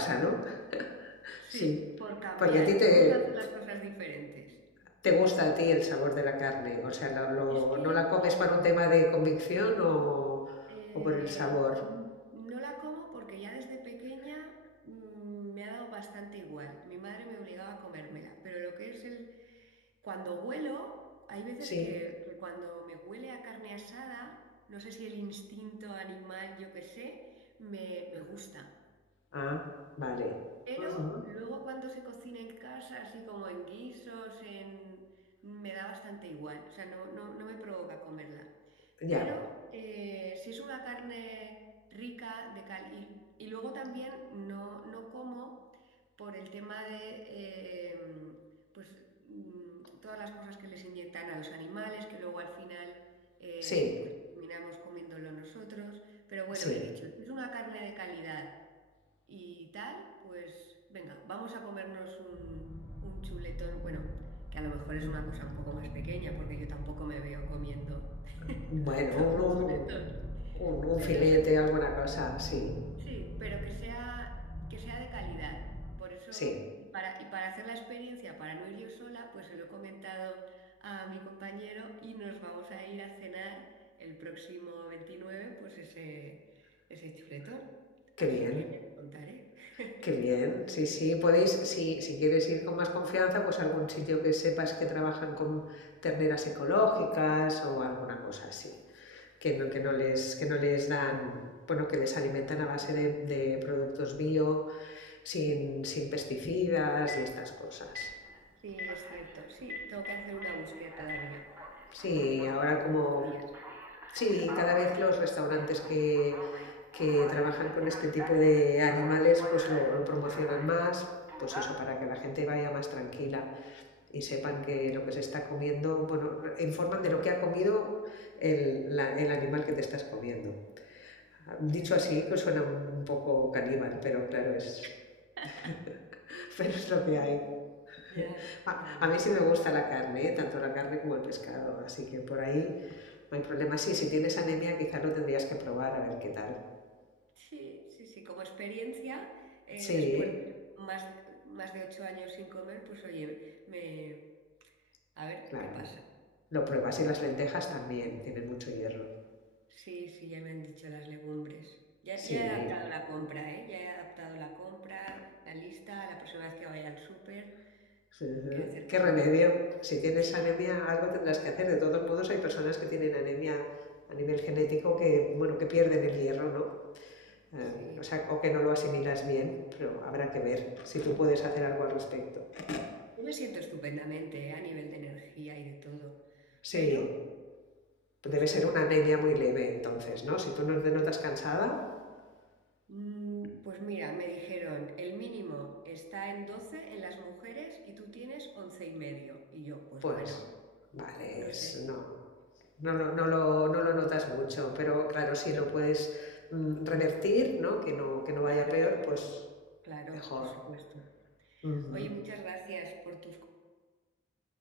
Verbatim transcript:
¿no? Sí, sí, por cambiar, porque a ti te... hacer las cosas diferentes. ¿Te gusta a ti el sabor de la carne? O sea, lo, lo, es que... ¿no la comes por un tema de convicción o, eh, o por el sabor? No la como porque ya desde pequeña mmm, me ha dado bastante igual. Mi madre me obligaba a comérmela, pero lo que es el... Cuando huelo, hay veces sí. que, que cuando me huele a carne asada, no sé si el instinto animal, yo qué sé, me, me gusta. Ah, vale. Pero uh-huh. luego cuando se cocina en casa, así como en guisos, en... me da bastante igual. O sea, no, no, no me provoca comerla. Ya. Pero eh, si es una carne rica de cal... Y, y luego también no, no como por el tema de... Eh, pues todas las cosas que les inyectan a los animales, que luego al final eh, sí. pues, terminamos comiéndolo nosotros. Pero bueno, sí. he dicho, es una carne de calidad y tal, pues venga, vamos a comernos un, un chuletón, bueno, que a lo mejor es una cosa un poco más pequeña, porque yo tampoco me veo comiendo. Bueno, un, un, un filete, alguna cosa, sí. Sí, pero que sea, que sea de calidad. Por eso, sí. para, y para hacer la experiencia, para no ir yo sola, pues se lo he comentado a mi compañero y nos vamos a ir a cenar el próximo veintinueve, pues ese, ese chuletón. Qué bien. Contaré. Qué bien, sí, sí, podéis, si, si quieres ir con más confianza, pues a algún sitio que sepas que trabajan con terneras ecológicas o alguna cosa así, que no, que no, les, que no les dan, bueno, que les alimentan a base de, de productos bio, sin, sin pesticidas y estas cosas. Sí, es cierto, sí, tengo que hacer una búsqueda todavía. Sí, ahora como... Sí, cada vez los restaurantes que... que trabajan con este tipo de animales pues lo, lo promocionan más, pues eso, para que la gente vaya más tranquila y sepan que lo que se está comiendo, bueno, informan de lo que ha comido el, la, el animal que te estás comiendo. Dicho así, pues suena un poco caníbal, pero claro, es, pero es lo que hay. A, a mí sí me gusta la carne, ¿eh? Tanto la carne como el pescado, así que por ahí no hay problema. Sí, si tienes anemia quizás lo tendrías que probar a ver qué tal. Sí, sí, sí, como experiencia, eh, sí. después más, más de ocho años sin comer, pues oye, me... a ver claro. qué pasa. Lo pruebas y las lentejas también, tienen mucho hierro. Sí, sí, ya me han dicho las legumbres. Ya, sí. ya he adaptado la compra, ¿eh? Ya he adaptado la compra, la lista, la próxima vez que vaya al súper. Sí. ¿Qué, ¿Qué remedio? Si tienes anemia, algo tendrás que hacer. De todos modos, hay personas que tienen anemia a nivel genético que, bueno, que pierden el hierro, ¿no? Sí. Eh, o sea, o que no lo asimilas bien, pero habrá que ver si tú puedes hacer algo al respecto. Yo me siento estupendamente, ¿eh? A nivel de energía y de todo. Sí, pero... debe ser una anemia muy leve entonces, ¿no? Si tú no te notas cansada... Pues mira, me dijeron, el mínimo está en doce en las mujeres y tú tienes once y medio. Y yo, pues, pues bueno, vale, no, sé. no, no, no, no, lo, no lo notas mucho, pero claro, si lo puedes mm, revertir, ¿no? Que, no, que no vaya peor, pues claro, mejor. Por supuesto. Uh-huh. Oye, muchas gracias por tus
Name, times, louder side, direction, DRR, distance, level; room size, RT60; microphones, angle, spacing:
voice 1, 0.0-1.8 2.4-3.2 5.0-10.4 10.7-11.9 21.6-21.9 29.3-29.6 30.0-30.4 30.8-31.2 39.0-39.3 53.6-53.9 56.5-56.8 65.0-65.2 68.7-69.9 70.5-72.7 76.3-76.6 88.2-88.6 90.0-108.1 111.9-113.3 114.1-121.0 121.4-123.8 124.1-130.5 130.9-131.2 131.4-134.9 135.4-136.0 136.3-137.4 137.9-146.6 149.8-150.3 155.5-155.9 156.5-159.1 162.2-162.7 168.2-169.6 169.8-173.6 174.1-176.7 176.9-182.2 182.5-182.8 186.6-187.1 188.2-191.8 200.0-200.4 200.9-202.2 202.8-209.4 210.1-210.5 211.6-212.1, left 2 dB, 70° left, 4 dB, 0.4 m, -30 dB
voice 2, 1.4-4.6 7.5-8.5 9.6-9.9 10.7-14.6 14.8-21.0 21.3-24.4 24.7-28.7 30.7-35.1 35.4-38.5 38.7-41.6 41.9-45.6 46.2-48.4 48.7-53.0 53.4-54.1 54.3-58.5 59.3-62.7 63.0-64.1 64.5-70.1 70.4-70.6 71.0-71.6 73.0-74.4 74.7-75.6 76.0-76.5 76.9-83.7 84.0-87.7 88.2-88.7 89.0-90.1 99.2-99.3 102.8-103.1 108.6-111.4 112.1-112.5 112.8-113.4 131.6-131.9 135.4-135.8 136.3-136.5 137.1-137.4 138.1-138.5 138.8-139.1 147.4-154.2 155.2-156.0 159.7-161.8 162.0-167.9 168.5-169.4 170.2-170.5 177.3-178.1 183.2-187.1 188.3-188.7 192.9-200.5 201.4-201.8 208.5-209.3 209.8-211.1 211.5-213.5, right 4 dB, 85° right, 5 dB, 0.4 m, -43 dB
sound 1, 62.3-76.0, equal, 30° left, 0.6 m, -41 dB
Telephone, 106.8-107.3 107.8-108.1 108.7-108.9 109.6-110.5 111.0-111.2, left 5 dB, 50° right, 0.7 m, -38 dB
Alarm, 108.2-108.4 108.9-109.6 110.1-112.7 113.1-120.7 121.2-121.7, right 1 dB, 15° right, 0.3 m, -45 dB
5.8 x 2.7 x 2.3 m, 1.4 s
head